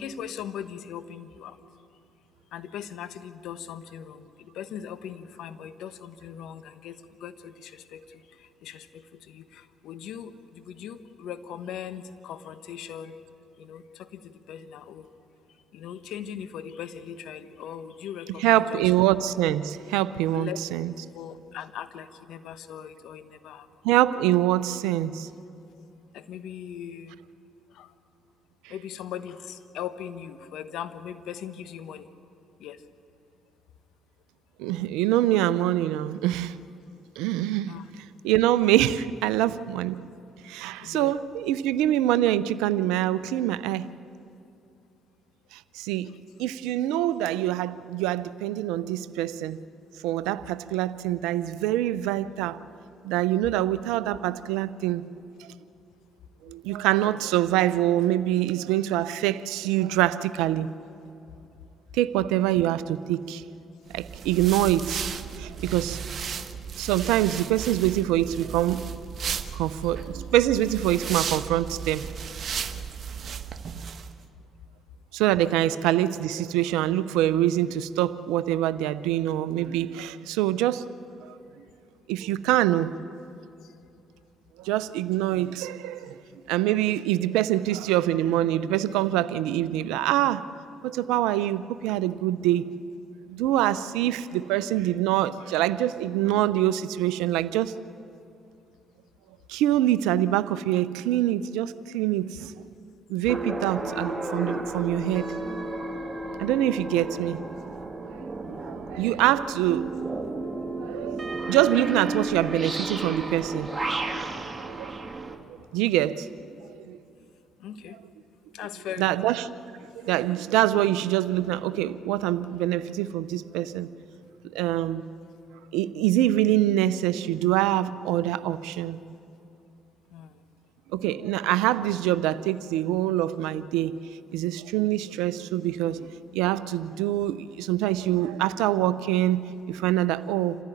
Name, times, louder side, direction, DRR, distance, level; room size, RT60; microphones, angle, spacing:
voice 1, 0.0-1.6 2.5-4.3 4.5-8.0 8.6-13.1 13.6-15.1 15.7-18.8 20.3-20.6 21.1-23.7 26.1-27.1 27.8-27.9 28.7-32.1 32.6-32.8 37.7-37.8 40.8-41.1 108.4-108.6 117.6-118.0 118.5-119.1 130.1-130.3, left 9 dB, 70° left, 11 dB, 1.1 m, -39 dB
voice 2, 18.3-20.9 23.8-25.3 28.6-28.7 34.6-36.5 37.2-37.7 38.2-40.0 40.4-43.8 45.5-46.1 46.4-49.6 50.0-52.6 53.0-55.0 55.4-55.5 56.4-60.7 61.9-63.4 63.9-65.0 65.4-66.0 66.8-68.8 69.5-72.1 75.1-80.8 81.2-81.3 82.1-82.9 84.6-86.2 86.5-90.5 90.8-92.7 93.3-97.7 99.5-102.5 103.1-105.3 106.4-107.4 108.5-109.9 110.8-113.7 114.7-114.9 115.7-116.3 116.7-117.0 118.7-119.6 119.9-123.9 124.5-125.0 125.7-129.0 130.9-133.9 134.3-136.1 136.3-140.6, right 13 dB, 80° right, 16 dB, 0.6 m, -25 dB
sound 1, 63.9-74.1, right 7 dB, 50° right, 1.3 m, -35 dB
sound 2, 103.3-115.4, right 2 dB, 20° right, 2.5 m, -33 dB
27.5 x 15.0 x 9.1 m, 2.7 s
hypercardioid pair, 50°, 0 cm